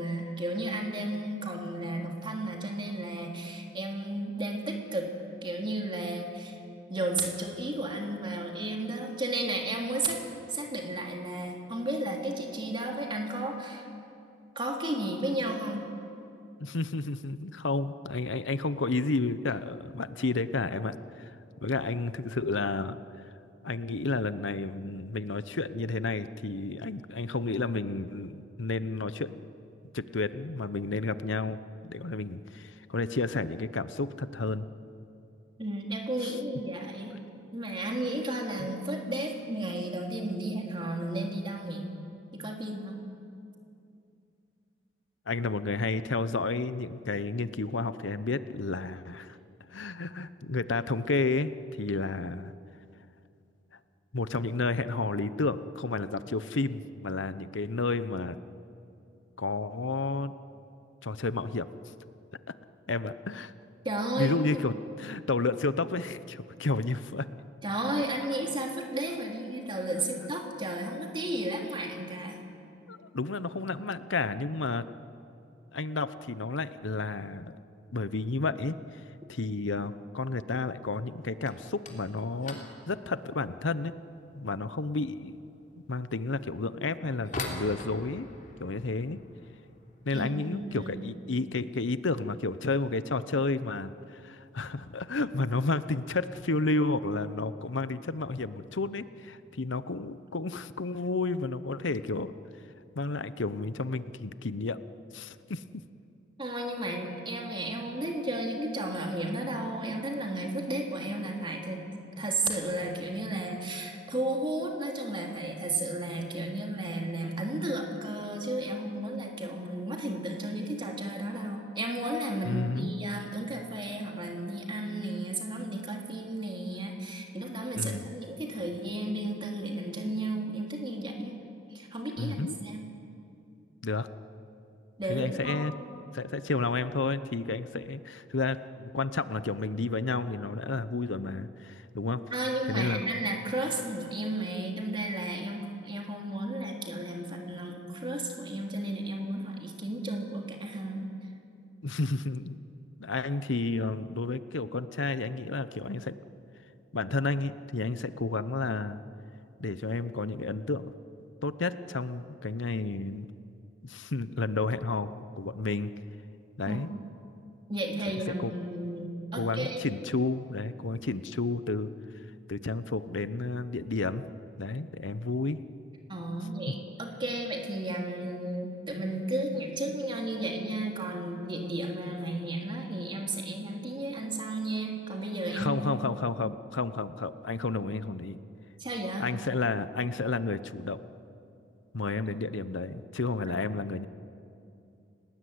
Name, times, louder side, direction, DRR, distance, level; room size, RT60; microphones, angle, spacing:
voice 1, 0.0-5.1 5.4-6.6 6.9-10.2 10.5-13.9 14.5-15.9 35.6-37.1 37.5-41.9 42.3-43.0 63.8-64.3 67.6-72.4 90.1-91.2 106.4-111.8 112.2-131.3 131.7-132.8 135.0-135.6 142.3-151.1 166.6-166.8 167.7-169.8 176.1-185.8 188.8-189.2 193.4-193.6, right 1 dB, 25° right, 2 dB, 3.3 m, -33 dB
voice 2, 16.6-21.3 21.6-23.0 23.6-29.5 29.9-34.7 45.3-49.4 49.7-52.5 54.1-58.4 59.4-60.3 61.0-61.7 62.9-63.5 64.2-67.2 72.9-74.9 75.7-77.6 77.9-78.8 79.3-83.9 84.3-85.4 85.9-88.3 88.6-89.2 90.1-102.3 103.0-104.8 105.1-105.6 122.4-122.9 127.8-128.1 132.2-132.6 133.8-134.1 135.1-135.7 136.1-142.2 142.7-143.0 151.8-152.6 153.0-156.1 156.9-159.0 159.6-160.9 161.4-163.3 163.8-165.9 166.6-166.9 168.1-168.5 169.3-171.9 172.5-174.2 174.6-175.6 176.7-176.8 185.5-188.4 189.2-191.0 191.9-194.1, left 3 dB, 90° left, 14 dB, 0.9 m, -31 dB
sound 1, 81.3-92.1 92.4-93.0 93.2-93.5 93.9-94.0 94.7-94.8 95.7-95.9 96.2-96.7, left 2 dB, 45° left, 3.2 m, -45 dB
30.0 x 19.5 x 9.5 m, 2.6 s
head